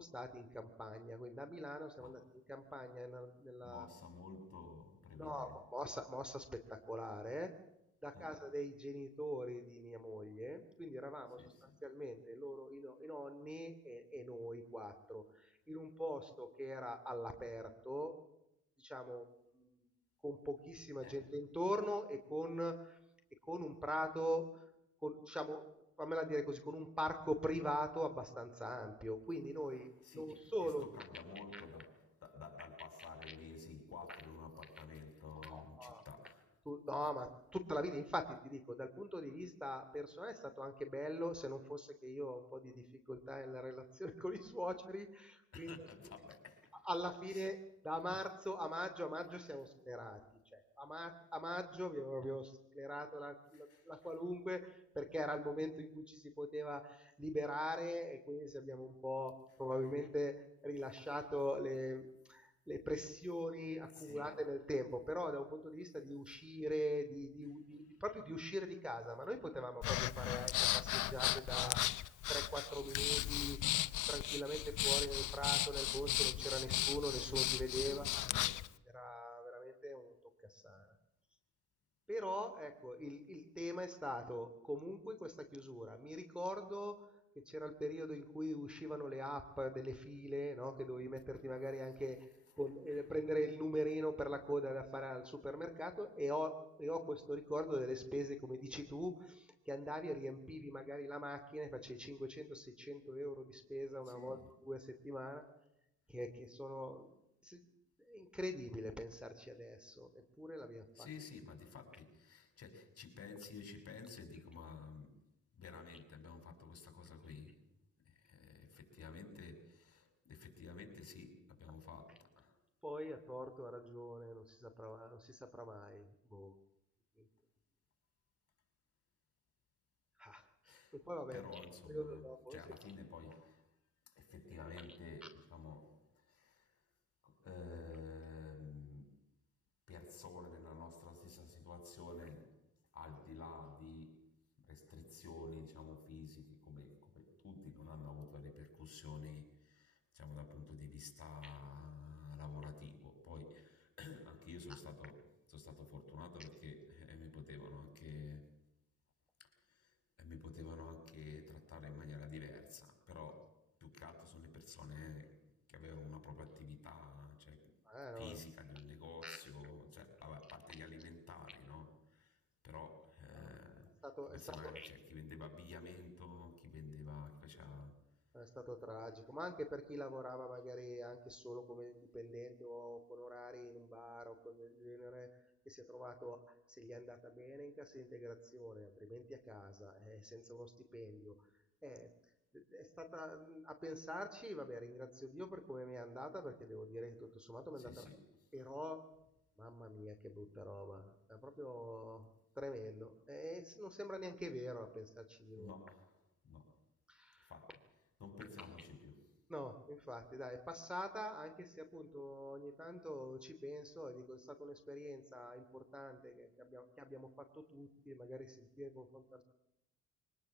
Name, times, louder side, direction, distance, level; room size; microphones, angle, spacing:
voice 1, 0.0-2.2 2.5-3.9 5.2-7.5 8.0-18.1 18.8-19.3 19.5-19.8 20.2-23.0 23.5-24.6 25.0-25.6 26.0-29.9 30.1-30.8 31.5-31.6 35.4-36.0 36.6-45.7 46.8-47.6 47.8-50.2 50.5-60.3 60.6-71.9 72.3-73.6 74.1-78.2 78.9-80.1 80.5-80.9 82.1-87.0 87.4-92.3 92.6-104.4 104.6-105.4 106.1-107.1 107.4-107.6 108.1-111.1 122.8-126.0 126.3-126.5 130.2-131.4 131.9-132.6 167.9-168.4 169.2-169.4 174.0-174.4 174.7-174.9 178.3-185.3 185.7-186.4 186.8-191.3 191.8-192.1 192.5-198.1 198.5-199.0 199.6-202.3 202.6-205.7 207.1-207.5 209.5-219.4, equal, 5° right, 2.8 m, -43 dB
voice 2, 3.6-5.6 8.1-8.4 11.4-11.8 21.0-21.3 30.0-36.6 45.5-46.8 47.3-47.5 53.5-53.9 60.8-60.9 63.9-64.4 67.9-68.0 77.8-78.8 92.9-93.0 104.0-104.5 110.9-115.2 115.5-117.6 118.0-122.6 130.6-131.0 131.3-133.7 134.1-136.7 137.2-139.2 139.9-142.6 142.9-144.2 144.6-158.5 159.4-165.4 165.7-167.7 168.1-172.4 172.6-173.9 174.3-177.9 197.8-198.5 205.5-206.8 207.4-207.9 208.2-209.3, left 5 dB, 50° left, 6.3 m, -52 dB
Breathing, 69.8-78.7, left 15 dB, 80° left, 0.9 m, -36 dB
24.0 x 19.5 x 7.3 m
cardioid pair, 90°, 30 cm